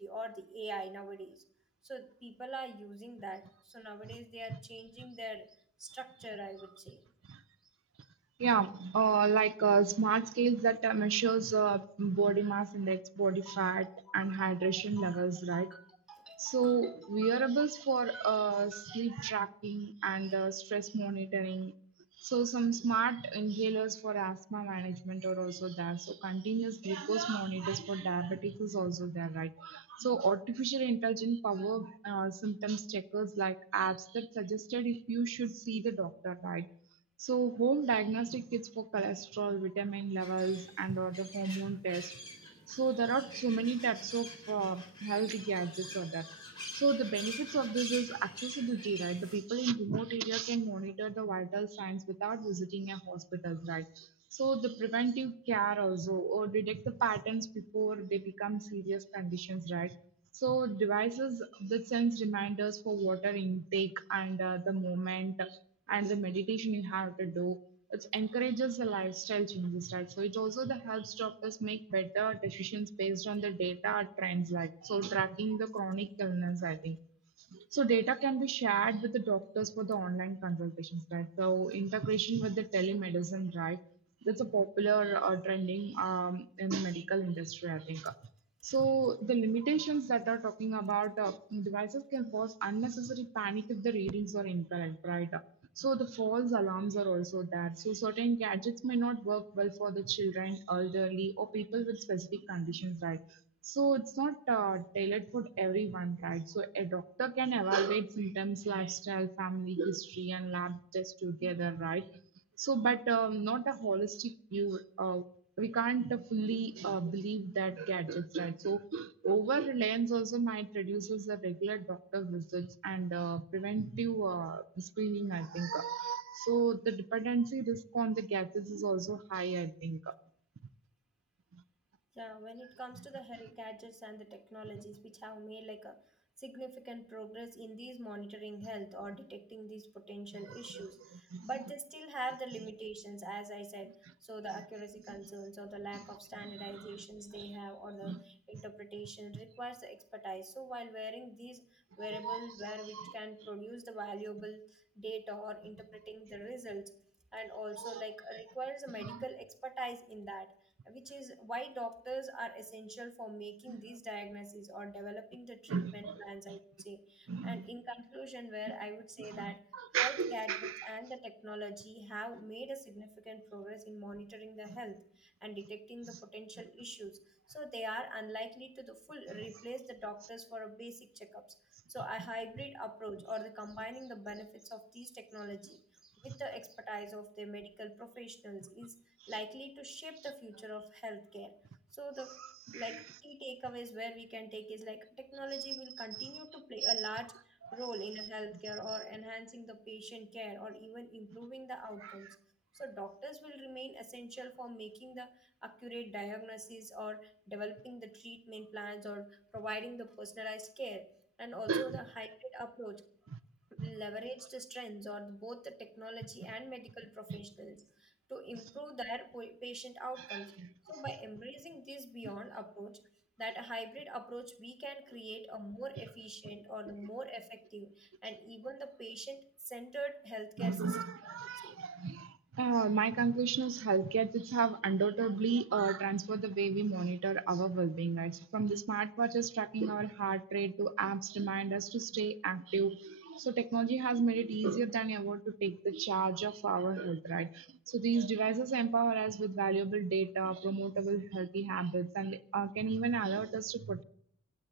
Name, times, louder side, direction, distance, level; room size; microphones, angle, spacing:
voice 1, 0.0-1.4 1.8-5.5 5.8-7.0 13.5-15.2 15.5-17.5 18.1-19.0 132.1-136.0 136.4-143.9 144.2-156.9 157.3-160.5 160.8-169.6 170.0-170.6 170.8-177.2 177.5-181.5 181.9-188.9 189.3-191.5 191.9-192.4 192.7-202.4 202.7-211.0 211.4-213.0 213.7-220.5 220.9-223.0 223.4-231.0 231.2-231.4 231.6-231.8, right 1 dB, 5° right, 1.1 m, -44 dB
voice 2, 8.4-13.9 14.1-15.7 16.4-21.7 22.2-36.7 37.2-42.1 42.7-46.3 46.7-59.9 60.3-65.6 65.9-67.6 67.9-77.0 77.5-83.8 84.2-88.1 88.6-95.4 95.8-103.2 103.6-112.0 112.6-115.2 115.6-130.1 131.5-131.6 140.7-140.8 141.3-141.5 146.4-146.8 147.4-147.5 148.0-148.2 152.0-152.4 157.8-158.0 159.0-159.2 163.7-163.8 165.7-166.1 167.3-167.7 169.3-170.8 174.7-174.8 192.7-193.0 195.5-196.3 196.8-197.1 197.7-197.9 198.2-198.3 202.0-202.2 211.7-212.0 213.8-213.9 220.3-220.7 230.6-254.0, right 5 dB, 65° right, 0.5 m, -33 dB
sound 1, 40.2-49.4, left 1 dB, 20° left, 3.4 m, -46 dB
15.5 x 8.3 x 7.8 m
head